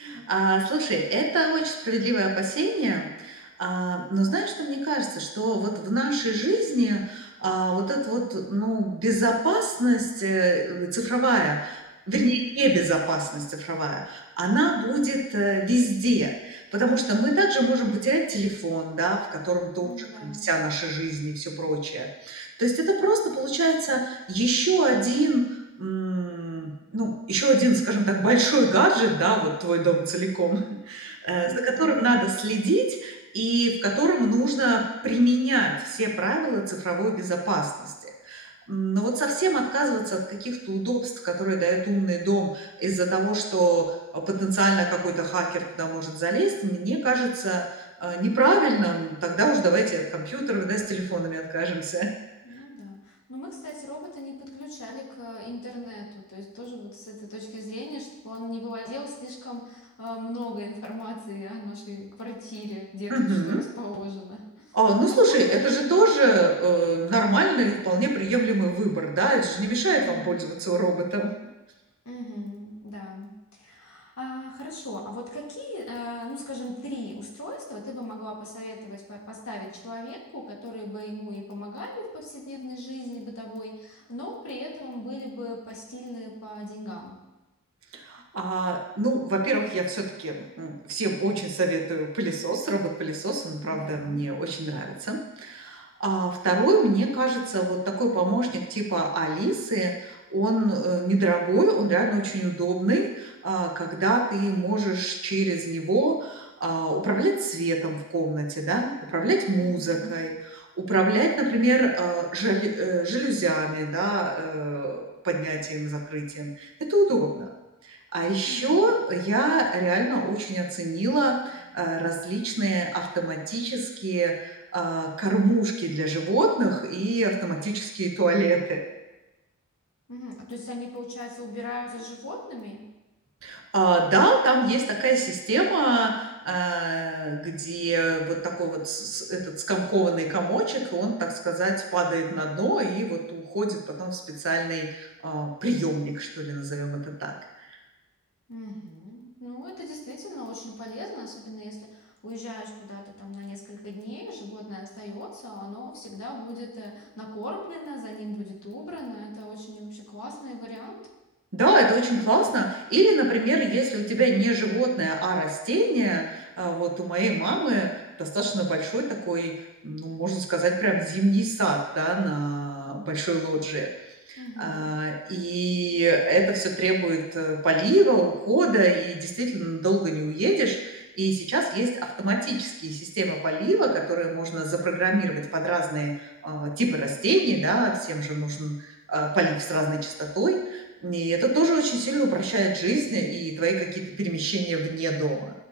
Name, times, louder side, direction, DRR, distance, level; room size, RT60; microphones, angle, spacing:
voice 1, 0.0-25.5 25.8-52.1 63.1-63.6 64.7-71.3 87.9-117.5 117.8-128.8 133.4-147.7 161.5-167.9 168.2-169.5 169.8-173.9 174.3-195.5, right 2 dB, 70° right, 2 dB, 1.2 m, -25 dB
voice 2, 19.8-20.5 31.5-32.0 52.4-64.7 65.1-66.4 69.9-70.4 72.1-87.2 93.6-94.3 109.6-110.2 118.5-118.9 130.1-132.8 148.5-161.0 174.4-174.9, left 1 dB, 75° left, -1 dB, 1.7 m, -38 dB
11.5 x 7.2 x 2.8 m, 1.0 s
head